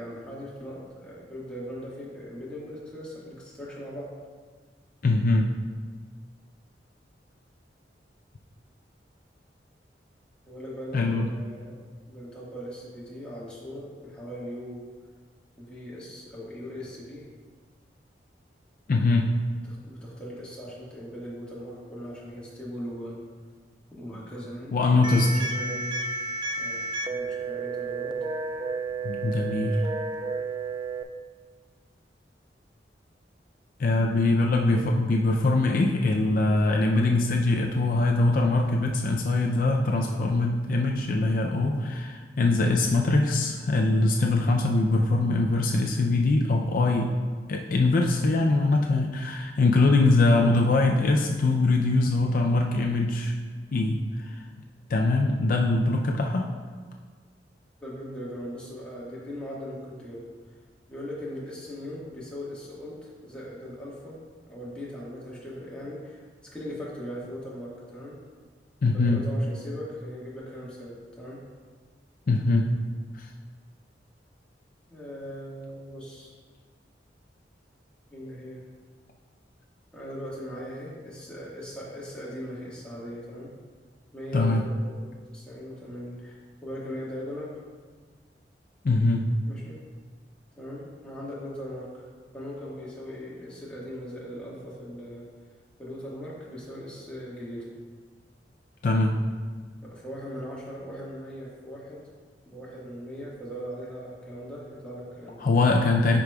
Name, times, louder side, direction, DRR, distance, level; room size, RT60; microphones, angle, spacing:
voice 1, 0.0-4.1 10.5-14.8 15.6-17.2 19.6-23.2 23.9-26.0 26.6-28.1 34.7-35.2 50.3-50.6 57.8-60.2 60.9-64.2 64.5-66.2 66.5-68.2 68.9-71.4 74.9-76.3 78.1-78.6 79.9-83.5 84.1-87.6 89.5-89.8 90.6-92.1 92.3-95.3 95.8-97.7 99.8-102.1 102.4-105.5, equal, 5° left, -7 dB, 1.5 m, -39 dB
voice 2, 5.0-5.5 10.9-11.3 18.9-19.2 24.7-25.3 29.0-29.8 33.8-47.1 47.5-53.3 53.7-54.3 54.9-56.5 68.8-69.2 72.3-72.6 73.2-73.3 84.3-84.6 88.8-89.2 98.8-99.1 105.4-106.2, left 2 dB, 55° left, 1 dB, 0.4 m, -23 dB
sound 1, 25.0-31.0, right 3 dB, 25° right, 0.3 m, -32 dB
10.5 x 4.9 x 2.3 m, 1.5 s
head